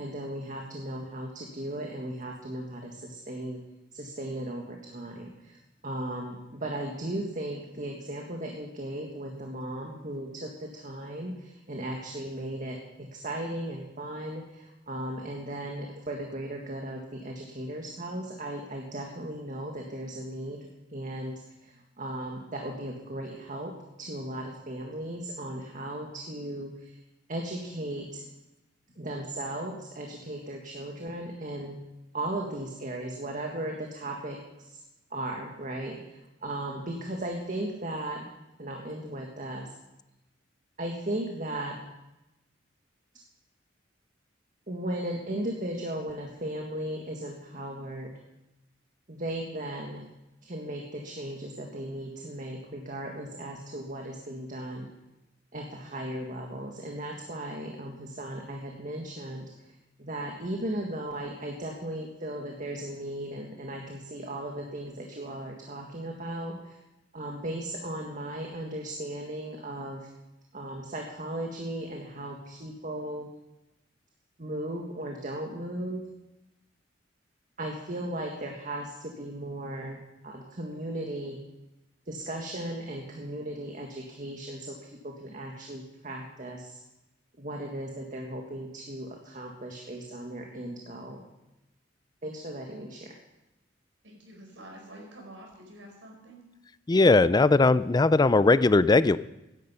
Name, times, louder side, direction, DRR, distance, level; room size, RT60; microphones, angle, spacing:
voice 1, 0.0-3.6 3.9-23.7 24.0-26.9 27.3-28.2 29.0-31.8 32.1-34.4 35.1-38.3 38.6-39.7 40.8-41.8 44.7-48.1 49.1-50.1 50.4-54.9 55.5-59.5 60.0-66.8 67.1-70.1 70.5-73.3 74.4-76.0 77.6-81.4 82.1-84.8 85.0-86.7 87.4-91.3 92.2-93.1, right 1 dB, 45° right, 1 dB, 1.7 m, -36 dB
voice 2, 94.0-96.4, right 1 dB, 90° right, 0 dB, 4.9 m, -48 dB
voice 3, 96.9-99.2, left 3 dB, 20° left, 16 dB, 0.4 m, -19 dB
16.5 x 10.5 x 5.6 m, 0.96 s
head